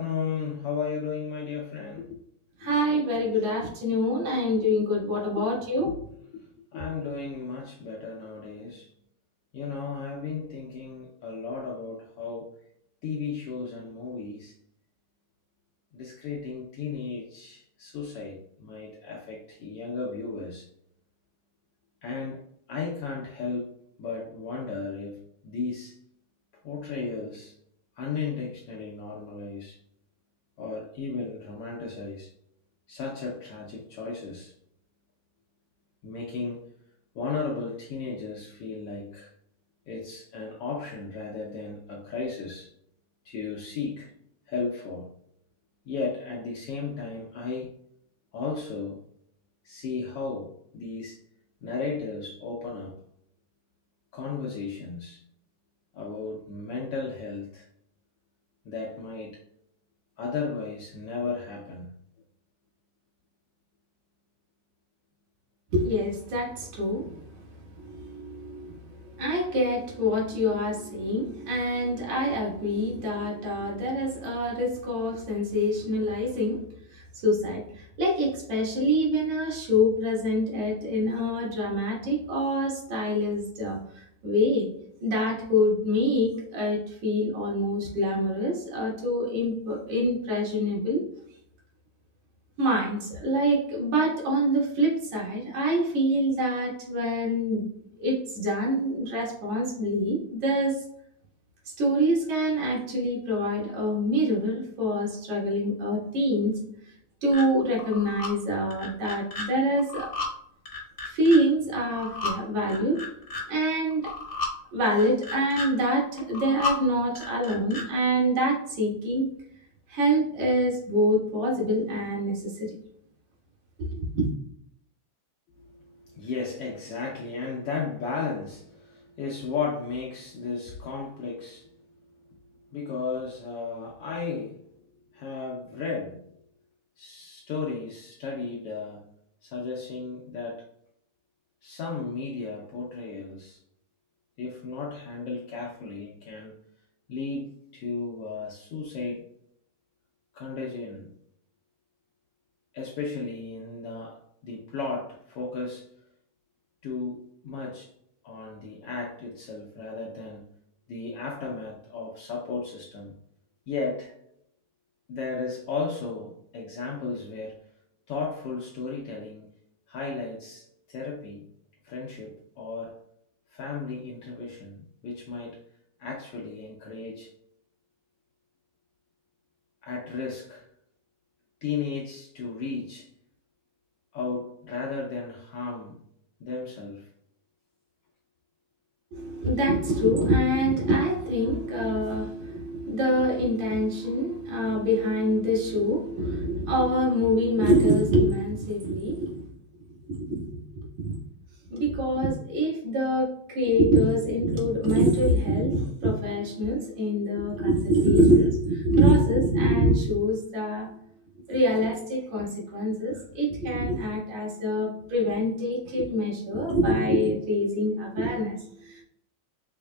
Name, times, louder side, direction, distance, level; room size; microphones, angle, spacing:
voice 1, 0.0-2.2 2.6-2.8 5.4-5.5 5.8-6.0 6.3-6.5 6.7-8.9 9.5-12.5 13.0-14.5 15.9-20.7 22.0-22.4 22.7-23.7 24.0-26.0 26.6-27.5 28.0-29.8 30.6-32.3 32.9-34.5 36.0-36.6 37.1-39.3 39.9-42.7 43.2-44.1 44.5-45.1 45.9-47.7 48.3-49.0 49.6-51.2 51.6-53.0 54.1-55.2 55.9-57.7 58.6-59.4 60.2-61.9 125.5-134.7 135.1-136.3 137.0-139.1 139.4-140.6 141.6-143.6 144.4-146.5 147.1-149.3 150.3-151.1 152.7-155.9 156.8-157.9 158.2-160.4 160.9-163.1 163.7-164.1 165.1-167.6 168.1-169.5 169.9-171.4 171.8-173.0 173.5-175.6 176.0-177.3 179.8-180.7 181.6-183.1 184.1-186.0 186.4-187.1, left 4 dB, 75° left, 1.4 m, -34 dB
voice 2, 2.6-5.9 65.7-67.1 67.8-76.6 76.9-84.7 85.0-91.0 92.6-97.7 98.0-100.8 101.8-106.6 107.2-110.1 111.0-113.0 113.5-114.1 114.7-119.3 119.9-122.7 123.8-124.3 189.1-199.5 200.1-200.6 201.0-201.2 201.7-210.9 211.5-219.0, equal, 70° right, 2.8 m, -25 dB
sound 1, 107.3-107.4 107.8-108.3 108.7-109.5 109.8-110.3 110.7-111.4 111.8-112.4 112.7-113.4 113.9-114.5 114.9-115.7 116.2-116.8 117.2-117.8, left 3 dB, 40° left, 0.8 m, -32 dB
5.7 x 3.5 x 2.2 m
omnidirectional pair, 3.3 m